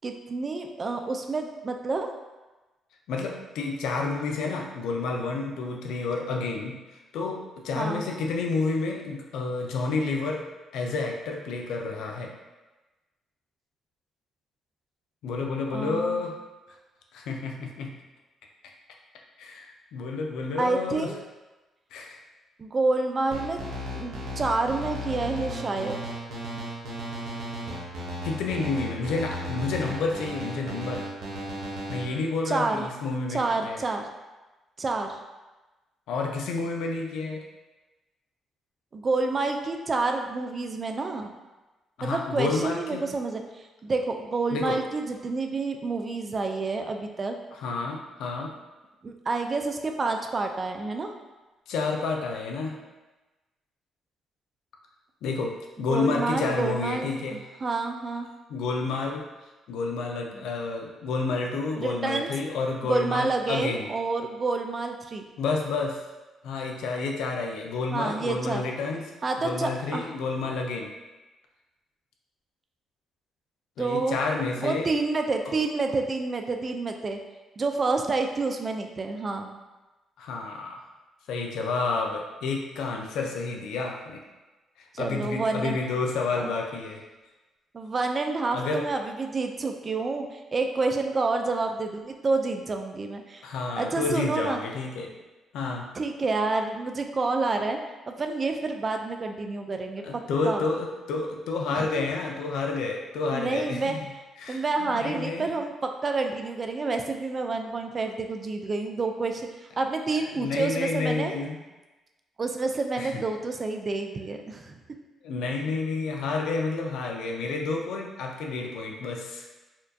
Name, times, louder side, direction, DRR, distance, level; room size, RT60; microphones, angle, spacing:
voice 1, 0.0-2.1 7.8-8.0 15.7-16.2 20.6-21.2 22.6-23.6 23.9-26.0 32.5-32.8 33.3-34.0 34.8-35.2 38.9-41.3 42.0-43.4 43.8-47.4 49.0-51.1 55.9-58.3 60.3-60.4 61.8-62.3 62.8-65.2 67.9-68.6 69.2-70.1 73.8-74.2 74.6-77.2 77.6-79.6 84.9-85.8 86.3-86.5 87.7-93.5 93.8-94.6 95.9-97.8 98.1-100.6 101.7-102.1 103.3-104.0 104.5-109.5 109.8-111.3 112.4-114.8, right 3 dB, 35° right, 4 dB, 0.4 m, -28 dB
voice 2, 3.1-6.8 7.1-10.4 10.7-12.3 15.2-16.4 17.1-17.9 19.4-21.1 21.9-22.2 28.2-31.0 31.9-33.8 36.1-37.4 42.0-43.0 44.5-44.8 47.6-48.5 51.7-52.8 55.2-55.5 55.8-57.4 58.5-59.2 59.7-63.9 65.4-66.0 66.4-69.1 69.4-70.9 73.8-74.9 75.5-75.6 80.2-80.9 81.3-84.2 85.0-87.0 88.5-88.9 93.4-95.1 95.5-95.8 100.0-104.1 104.4-105.5 110.2-111.6 113.0-113.2 115.2-119.4, left 3 dB, 85° left, 1 dB, 0.5 m, -30 dB
sound 1, 23.3-32.0, equal, 80° right, 0.9 m, -35 dB
4.3 x 2.4 x 2.6 m, 1.1 s
cardioid pair, 90°, 0 cm